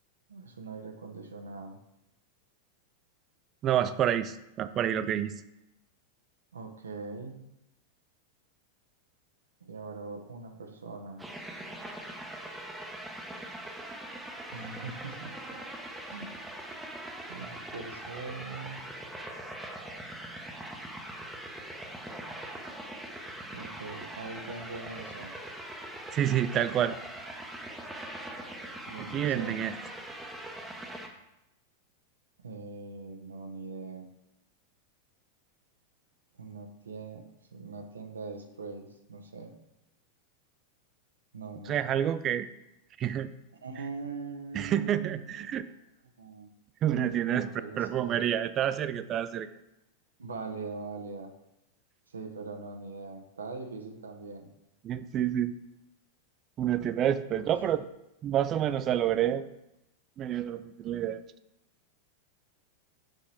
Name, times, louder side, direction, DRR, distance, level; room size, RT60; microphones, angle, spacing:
voice 1, 0.3-1.8 6.5-7.5 9.6-11.3 14.5-15.6 16.1-16.3 17.3-18.9 23.5-25.3 28.8-29.6 32.4-34.1 36.4-37.3 37.5-39.5 41.3-41.8 43.6-45.7 46.2-46.5 47.2-48.2 50.2-51.3 52.1-54.5 57.3-57.4, right 4 dB, 70° right, 4 dB, 0.9 m, -42 dB
voice 2, 3.6-5.3 26.1-27.0 29.1-29.7 41.7-42.5 43.0-43.3 44.5-45.6 46.8-47.5 47.8-49.5 54.8-55.6 56.6-57.9 58.2-59.4 60.2-61.2, right 10 dB, 30° right, 13 dB, 0.4 m, -28 dB
sound 1, 11.2-31.1, right 1 dB, 5° right, 0.9 m, -42 dB
6.5 x 4.1 x 4.9 m, 0.89 s
figure-of-eight pair, 90°, 0 cm